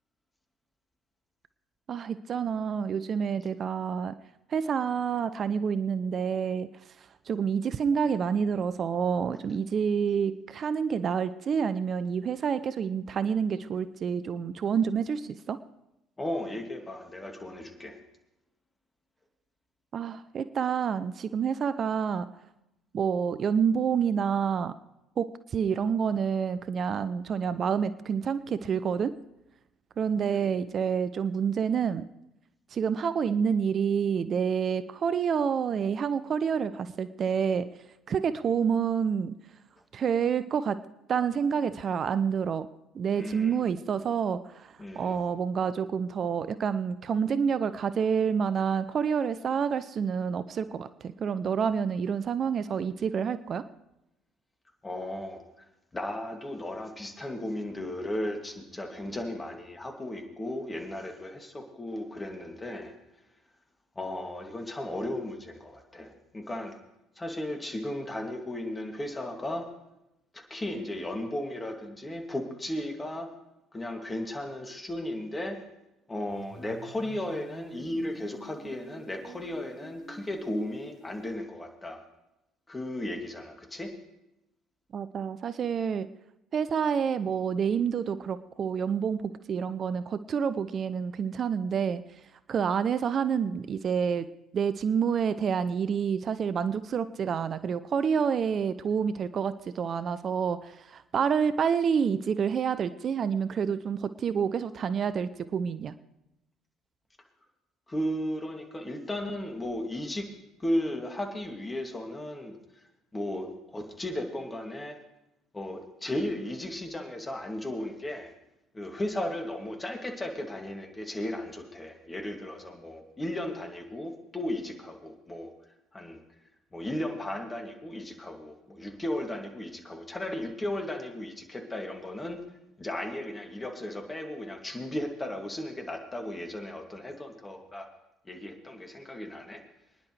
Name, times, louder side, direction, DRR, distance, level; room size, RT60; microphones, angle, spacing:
voice 1, 1.9-4.1 4.5-6.7 7.3-15.6 19.9-22.3 22.9-24.7 25.2-29.1 30.0-32.1 32.7-37.7 38.1-39.3 39.9-40.8 41.1-42.7 42.9-53.6 84.9-86.1 86.5-92.0 92.5-94.3 94.5-105.9, right 7 dB, 45° right, 13 dB, 0.5 m, -28 dB
voice 2, 16.2-18.0 30.3-30.5 43.2-43.6 44.8-45.2 54.8-55.4 55.9-62.9 64.0-66.8 67.2-69.7 70.3-73.3 73.7-75.6 76.1-82.0 82.7-83.9 107.9-110.3 110.6-112.6 113.1-115.0 115.5-118.3 118.7-125.5 125.9-126.2 126.7-132.4 132.8-137.9 138.3-139.6, left 1 dB, 20° left, 3 dB, 2.4 m, -35 dB
sound 1, 76.3-81.3, right 1 dB, 75° right, 6.4 m, -50 dB
24.5 x 10.5 x 3.3 m, 0.89 s
figure-of-eight pair, 55°, 0 cm